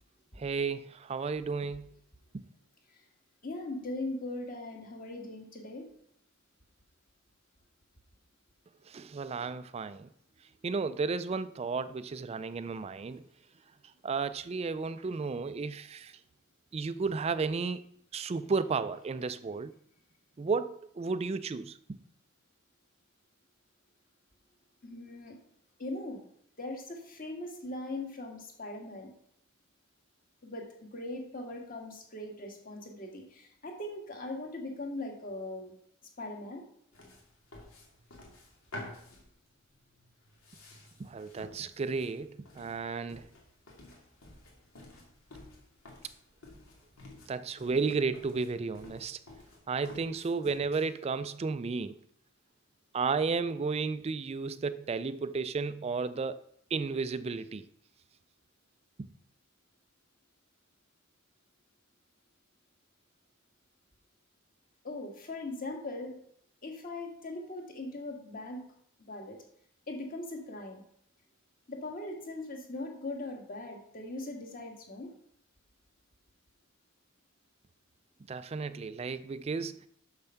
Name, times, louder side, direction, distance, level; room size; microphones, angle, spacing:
voice 1, 0.4-1.9 2.3-2.5 8.9-10.1 10.6-13.3 14.0-16.1 16.7-17.9 18.1-19.7 20.4-21.8 41.0-43.3 47.3-49.2 49.7-52.0 52.9-56.4 56.7-57.6 78.3-79.9, right 4 dB, 30° right, 0.3 m, -33 dB
voice 2, 3.4-5.9 24.8-25.3 25.8-26.2 26.6-29.1 30.4-35.7 36.2-36.6 64.8-66.2 66.6-68.6 69.1-69.4 69.9-70.8 71.7-75.1, left 2 dB, 40° left, 1.7 m, -40 dB
sound 1, 36.9-50.7, left 1 dB, 90° left, 2.4 m, -51 dB
7.0 x 6.5 x 5.7 m
head